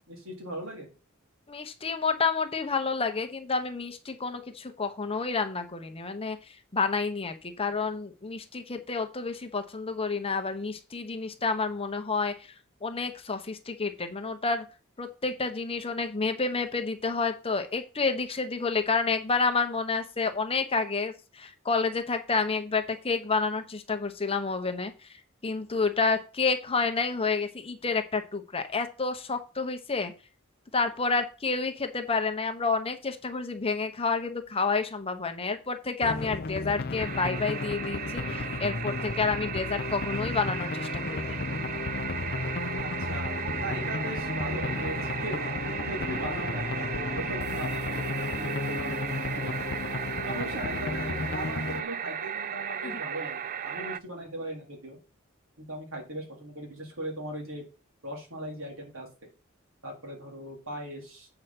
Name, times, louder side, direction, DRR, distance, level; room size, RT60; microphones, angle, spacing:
voice 1, 0.1-0.9 42.8-45.4 45.9-49.6 50.3-55.0 55.6-57.6 58.0-59.3 59.8-61.3, right 1 dB, 80° right, -1 dB, 3.7 m, -39 dB
voice 2, 1.5-6.4 6.7-12.5 12.8-14.6 15.0-30.1 30.7-41.4 52.8-53.0, left 4 dB, 30° left, 7 dB, 0.9 m, -29 dB
sound 1, 36.0-51.8, left 3 dB, 50° left, 0.6 m, -34 dB
sound 2, 37.0-54.0, right 8 dB, 40° right, 0.4 m, -35 dB
7.9 x 4.9 x 5.9 m, 0.32 s
head